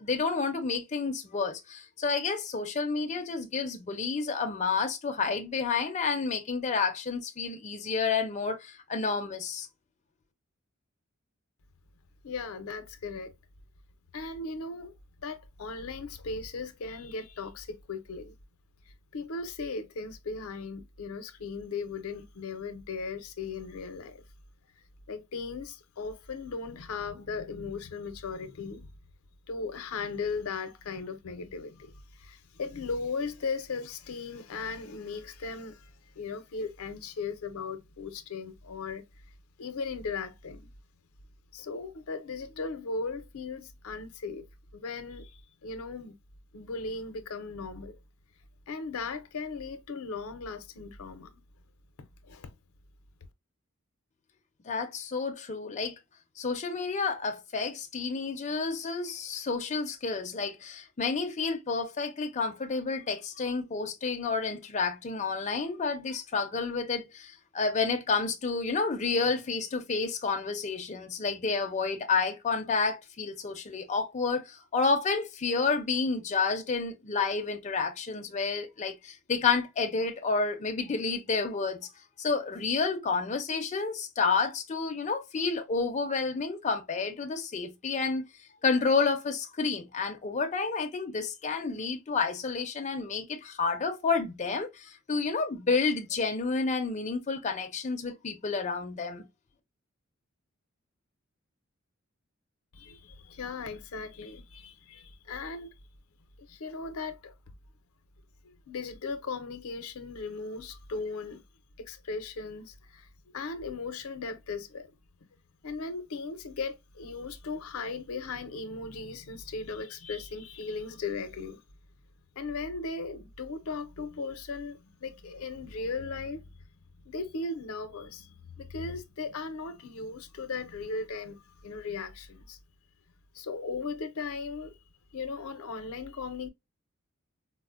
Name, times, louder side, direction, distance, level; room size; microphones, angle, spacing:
voice 1, 0.0-9.7 54.7-56.0 56.4-81.9 82.2-88.3 88.6-99.3, left 4 dB, 35° left, 0.5 m, -30 dB
voice 2, 12.2-13.3 14.1-14.9 15.2-18.3 19.1-24.2 25.1-28.9 29.5-39.0 39.6-40.7 41.5-44.4 44.7-46.1 46.5-48.0 48.7-51.4 52.0-52.5 102.7-105.7 106.4-107.3 108.4-111.4 111.8-113.1 113.3-114.9 115.6-121.6 122.4-126.4 127.1-132.6 133.3-134.8 135.1-136.5, left 4 dB, 90° left, 0.6 m, -37 dB
4.1 x 2.1 x 2.4 m
head